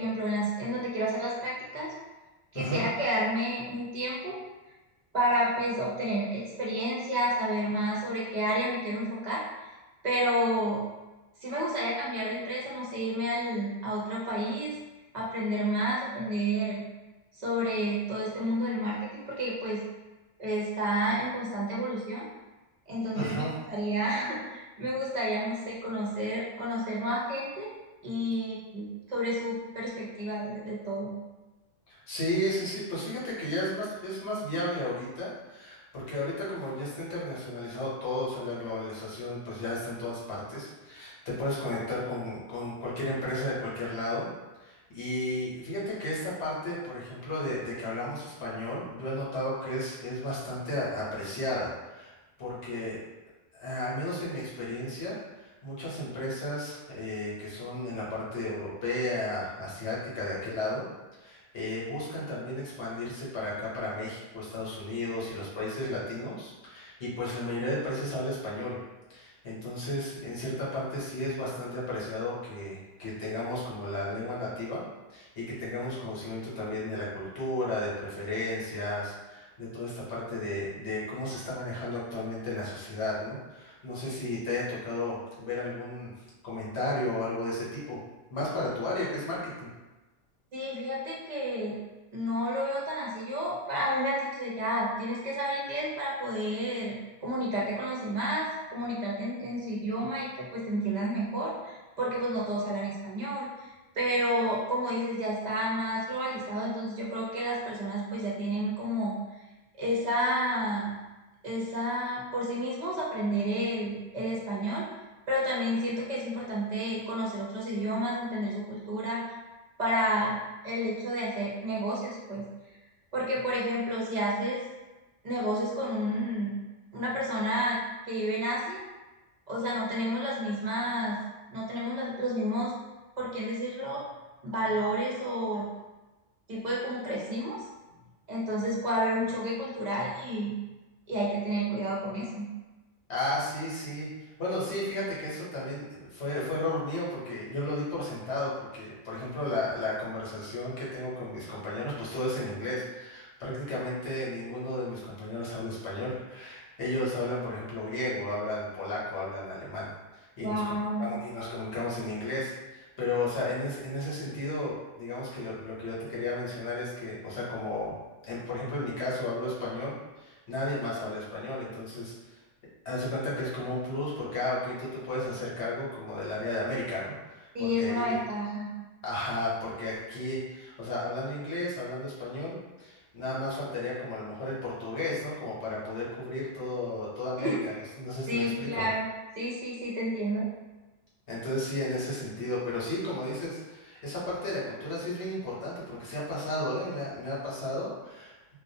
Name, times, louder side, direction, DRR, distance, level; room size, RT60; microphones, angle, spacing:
voice 1, 0.0-1.9 2.5-4.4 5.1-9.4 10.0-10.8 11.4-14.7 15.1-16.8 17.4-19.8 20.4-22.3 22.9-27.7 28.0-31.2 90.5-91.8 92.1-109.2 109.8-110.9 111.4-114.9 115.3-119.2 119.8-120.4 120.6-122.4 123.1-124.6 125.2-126.6 126.9-127.8 128.1-128.8 129.5-131.2 131.5-132.7 133.2-134.0 134.4-135.7 136.5-137.6 138.3-140.7 141.1-142.6 160.4-161.1 177.5-178.8 187.4-187.6 188.3-189.0 189.3-190.5, equal, 45° right, -4 dB, 0.6 m, -30 dB
voice 2, 23.1-23.6 31.9-44.3 44.6-52.1 52.4-53.0 53.5-60.9 61.2-68.8 69.1-74.8 75.1-86.1 86.4-88.0 88.3-89.7 143.1-168.0 168.2-172.1 172.8-178.2 179.0-188.9 191.3-198.3, left 1 dB, 65° left, -6 dB, 1.1 m, -34 dB
2.4 x 2.1 x 2.6 m, 1.1 s
omnidirectional pair, 1.2 m